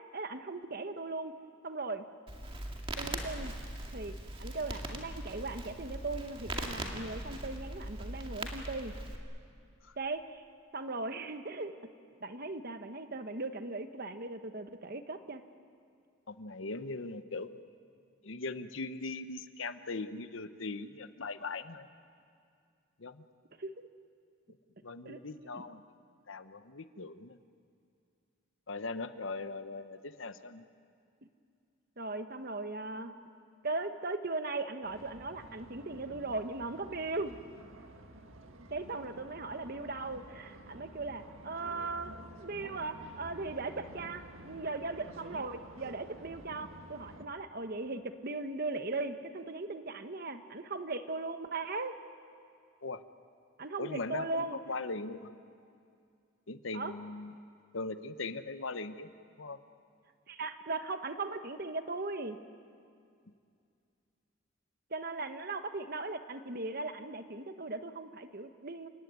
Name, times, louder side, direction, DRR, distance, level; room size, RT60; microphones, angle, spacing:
voice 1, 0.1-1.3 1.6-2.0 3.0-3.5 3.9-4.1 4.4-8.9 10.0-10.4 10.7-11.7 12.2-15.4 23.6-23.9 25.0-25.2 25.5-25.6 32.0-33.1 33.6-37.4 38.7-42.1 42.4-51.9 53.6-54.6 56.7-56.9 60.3-62.4 64.9-68.9, right 3 dB, 50° right, 8 dB, 1.2 m, -38 dB
Crackle, 2.3-9.2, right 1 dB, 25° right, 2.2 m, -40 dB
voice 2, 16.3-17.5 18.2-21.9 23.0-23.2 24.8-25.8 26.3-27.4 28.7-30.7 52.8-53.0 53.8-55.3 56.5-57.3 57.7-59.1 59.4-59.6, left 3 dB, 70° left, 11 dB, 1.0 m, -40 dB
sound 1, 34.8-47.3, right 1 dB, 85° right, 1.7 m, -51 dB
29.5 x 17.5 x 9.5 m, 2.4 s
head